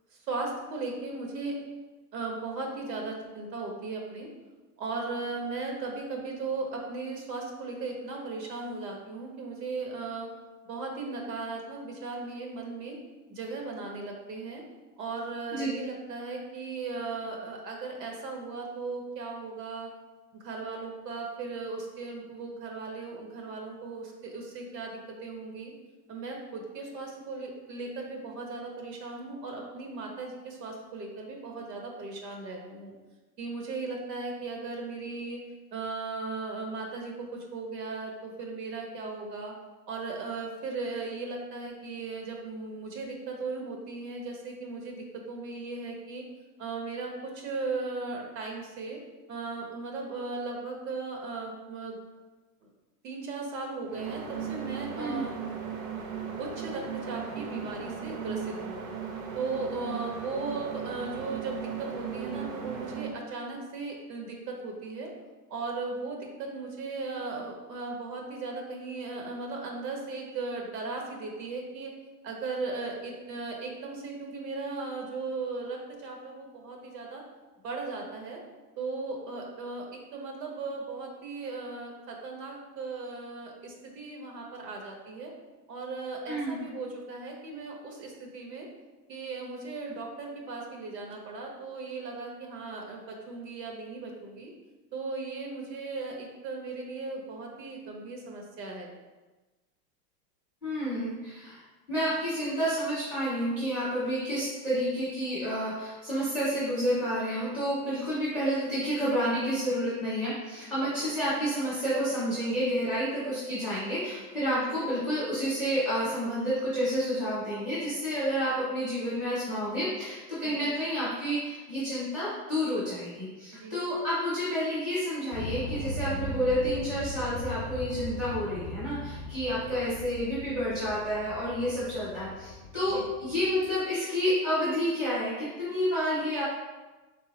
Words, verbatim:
स्वास्थ्य को लेके मुझे अ, बहुत ही ज़्यादा चिंता होती है अपनी और अ, मैं कभी-कभी तो अपने स्वास्थ्य को लेकर इतना परेशान हो जाती हूँ कि मुझे अ, बहुत ही नकारात्मक विचार मेरे मन में जगह बनाने लगते हैं और अ, जी। ये लगता है कि अ अ, अगर ऐसा हुआ तो क्या होगा? घरवालों का फिर उसके वो घरवाले घरवालों को उसके उससे क्या दिक्कतें होंगी? मैं खुद के स्वास्थ्य को ले लेकर भी बहुत ज़्यादा परेशान हूँ और अपनी माताजी के स्वास्थ्य को लेकर भी बहुत ज़्यादा परेशान रहती हूँ, कि मुझे ये लगता है कि अगर मेरी अ, माताजी को कुछ हो गया तो फिर मेरा क्या होगा? और अ, फिर ये लगता है कि जब मुझे दिक्कतें होती हैं, जैसे कि मुझे दिक्कतों में ये है कि अ, मेरा कुछ टाइम से अ, मतलब अ, लगभग अ, म तीन चार साल हो गए हैं तब से मैं हुँ। अ उच्च रक्तचाप की बीमारी से ग्रसित हूँ। तो अ, वो अ, जो जब दिक्कत होती है ना तो वो मुझे अचानक से अ, दिक्कत होती है और वो दिक्कत मुझे अ अ, बहुत ही ज़्यादा कहीं अ अ, मतलब अंदर से एक डरा-सी देती है कि अगर अ, इत अ, एकदम से क्योंकि मेरा जो रक्तचाप है वो बहुत ही ज़्यादा बढ़ जाता है। तो अ अ, एक मतलब बहुत ही अ, खतरनाक अ, स्थिति वहाँ पर आ जाती है। और ऐसा भी हुँ। हो चुका है कि मैं उस स्थिति में कि मुझे डॉक्टर के पास भी ले जाना पड़ा, तो ये लगा कि हाँ अ, बचूँगी या नहीं बचूँगी। तो ये मुझे एक मेरे लिए बहुत ही गंभीर समस्या है। हुँ। मैं आपकी चिंता समझ पा रही हूँ कि आप अभी किस तरीके की अ, समस्या से गुज़र पा रहे हो। तो बिल्कुल भी पहले तो देखिए घबराने की ज़रूरत नहीं है। हम अच्छे से आपकी समस्या को समझेंगे, गहराई तक उसकी जाएँगे, फिर आपको बिल्कुल उसी से अ, संबंधित कुछ ऐसे सुझाव देंगे जिससे अगर आप अपने जीवन में आज़माओगे, तो कहीं न कहीं आपकी ये चिंता दूर हो जाएगी। जी। तो आप मुझे पहले ये समझाइए कि जैसे आपने बोला तीन चार साल से आपको ये चिंता हो रही है ना? कि आपका ऐसे बीपी बढ़ जाता है और ये सब चलता है। तो जी। ये मतलब इसकी अवधि क्या है? कितनी बार ये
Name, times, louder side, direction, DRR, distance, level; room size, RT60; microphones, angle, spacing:
voice 1, 0.3-1.6 2.1-4.3 4.8-10.3 10.6-13.0 13.3-14.6 15.0-19.9 20.4-25.7 26.1-32.9 33.4-35.4 35.7-39.5 39.9-46.2 46.6-49.0 49.3-52.0 53.0-55.3 56.4-58.9 59.3-65.1 65.5-71.9 72.2-77.2 77.6-78.4 78.8-79.8 80.1-85.3 85.7-88.7 89.1-94.5 94.9-98.9 111.0-111.1 114.7-114.8 120.6-120.7 123.5-123.8 132.9-133.1, right 3 dB, 85° right, 1 dB, 1.2 m, -37 dB
sound 1, 53.9-63.2, right 7 dB, 55° right, 0.6 m, -37 dB
voice 2, 86.3-86.7 100.6-101.6 101.9-136.4, equal, 5° right, -12 dB, 0.4 m, -30 dB
sound 2, 125.3-133.8, left 1 dB, 45° left, 0.5 m, -38 dB
3.9 x 3.7 x 2.8 m, 1.2 s
supercardioid pair, 175°, 48 cm